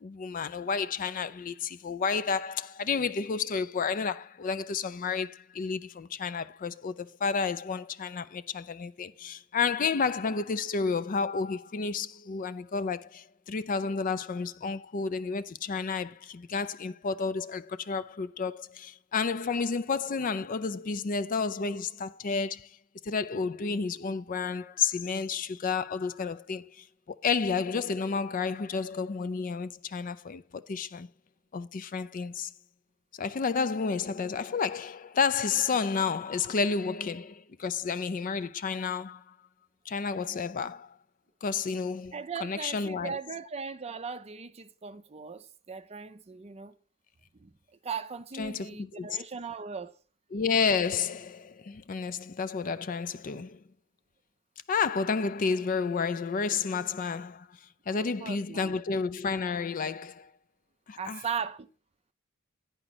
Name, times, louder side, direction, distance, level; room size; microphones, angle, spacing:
voice 1, 0.0-22.7 23.0-26.8 27.2-31.1 31.5-32.5 33.1-39.3 39.9-41.0 41.4-42.1 42.4-43.2 48.4-49.2 50.3-53.6 54.7-57.5 57.9-60.3 60.9-61.2, left 5 dB, 40° left, 0.4 m, -31 dB
voice 2, 42.1-46.8 47.4-47.5 47.8-49.9 57.9-58.8 61.0-61.7, right 6 dB, 30° right, 0.5 m, -38 dB
9.9 x 5.0 x 6.0 m
head